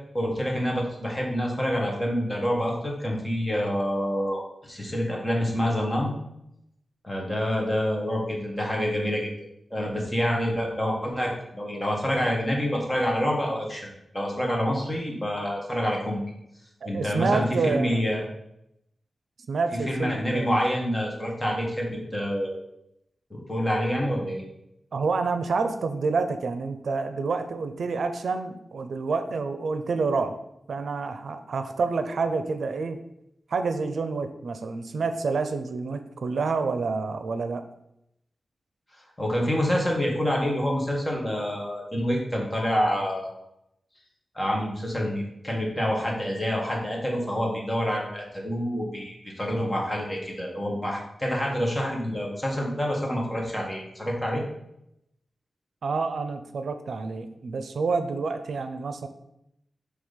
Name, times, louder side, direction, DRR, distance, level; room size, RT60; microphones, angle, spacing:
voice 1, 0.1-6.2 7.0-9.3 9.7-16.2 16.8-18.2 19.9-22.6 23.3-24.4 39.2-43.3 44.4-54.4, equal, 20° left, -1 dB, 1.7 m, -27 dB
voice 2, 16.8-18.0 19.5-20.6 24.9-30.3 30.7-33.0 33.5-37.6 55.8-59.1, right 4 dB, 85° right, 9 dB, 0.5 m, -28 dB
6.2 x 3.3 x 5.1 m, 0.81 s
wide cardioid pair, 95°, 0 cm